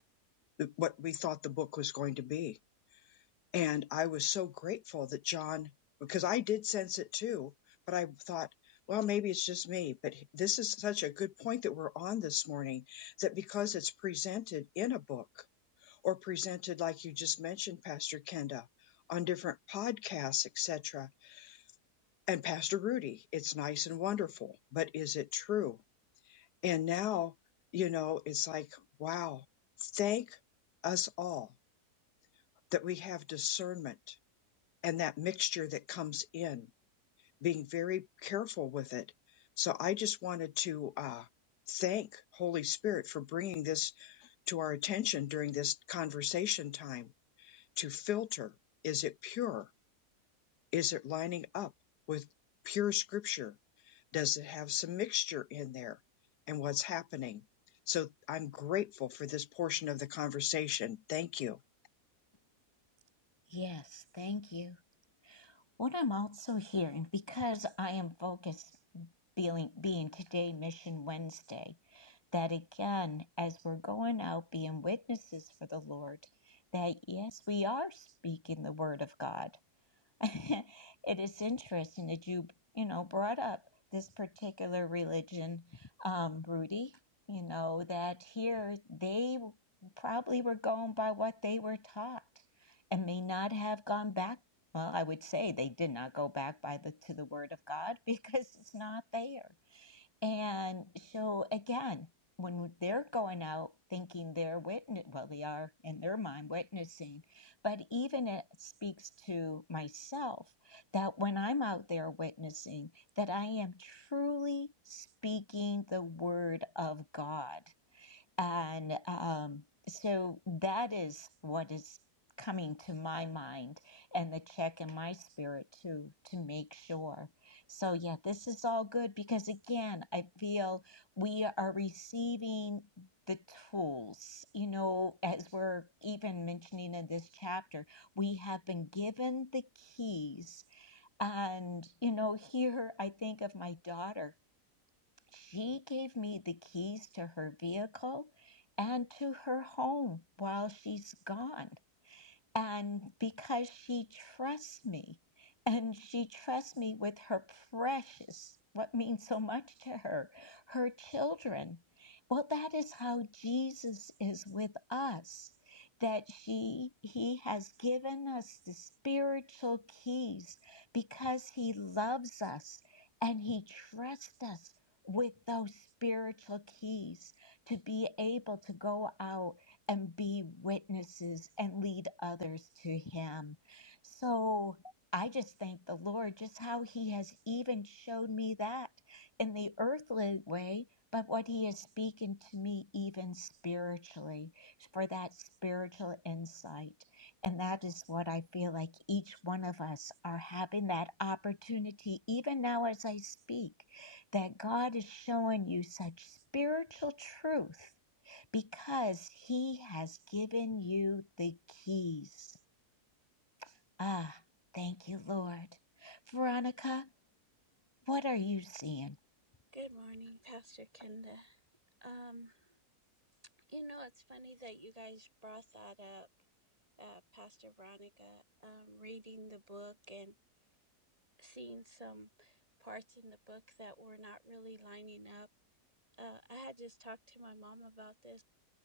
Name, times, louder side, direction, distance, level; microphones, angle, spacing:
voice 1, 0.6-2.6 3.5-5.7 6.0-7.5 7.9-8.5 8.9-15.4 15.8-18.7 19.1-21.6 22.3-25.8 26.3-27.3 27.7-29.4 29.8-30.4 30.8-31.5 32.7-34.2 34.8-36.7 37.4-39.1 39.6-41.3 41.7-47.1 47.4-48.5 48.8-49.7 50.7-51.7 52.1-52.3 52.6-53.6 53.9-56.0 56.5-57.4 57.9-61.6, left 12 dB, 85° left, 1.4 m, -35 dB
voice 2, 63.5-64.8 65.2-69.1 69.4-76.2 76.4-79.5 80.2-83.6 83.9-87.0 87.3-89.5 89.8-92.2 92.6-94.4 94.7-102.1 102.4-117.6 117.9-122.0 122.4-144.3 145.3-151.7 152.0-174.7 175.0-184.8 185.1-190.9 191.1-207.9 208.2-212.6 213.6-213.7 214.0-214.4 214.7-215.7 216.0-217.1 218.1-219.2, left 3 dB, 30° left, 0.5 m, -37 dB
voice 3, 219.7-221.6 222.0-222.8 223.7-226.3 227.0-230.4 231.4-235.5 236.2-238.4, right 1 dB, 20° right, 4.1 m, -50 dB
omnidirectional pair, 1.7 m